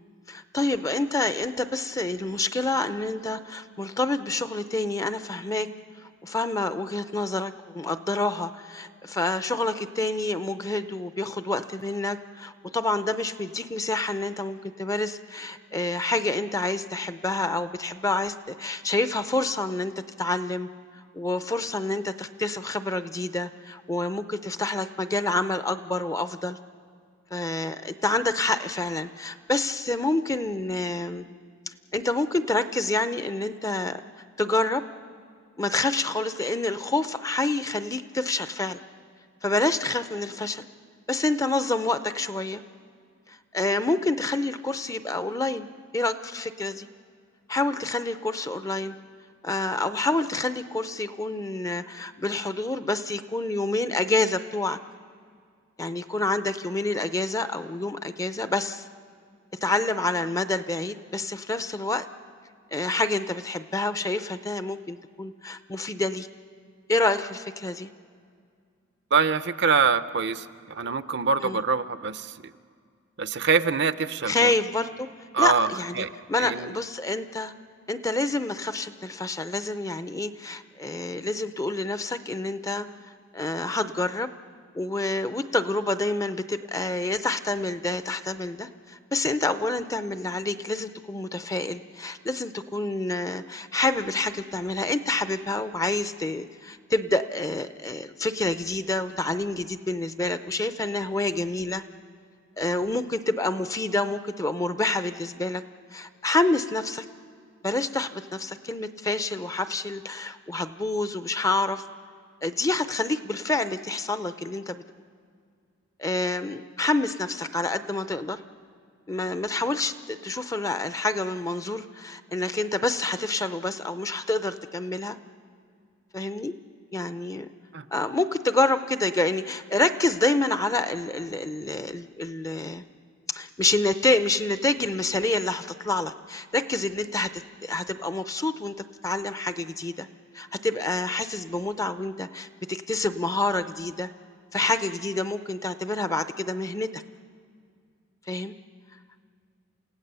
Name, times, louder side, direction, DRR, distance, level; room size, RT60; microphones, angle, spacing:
voice 1, 0.3-5.7 6.2-19.9 20.2-20.7 21.1-26.6 27.3-31.2 31.7-34.0 34.4-34.8 35.6-38.8 39.4-40.7 41.1-42.6 43.3-45.7 45.9-46.9 47.5-48.9 49.4-54.8 55.8-58.9 59.6-62.1 62.7-66.3 66.9-67.9 71.4-71.6 74.3-75.1 75.4-77.5 77.9-82.9 83.3-84.3 84.7-101.8 102.6-105.6 105.9-107.1 107.6-111.8 112.4-114.8 116.0-118.4 119.1-125.2 126.1-126.5 126.9-127.5 127.9-132.8 133.3-138.7 139.0-140.1 140.3-144.1 144.5-147.0 148.3-148.5, left 2 dB, 15° left, 11 dB, 0.5 m, -27 dB
voice 2, 69.1-72.3 73.2-74.5 75.3-75.7 76.0-76.1 76.4-76.7 127.7-127.8, right 5 dB, 60° right, 12 dB, 0.6 m, -24 dB
28.5 x 16.5 x 6.8 m, 2.1 s
head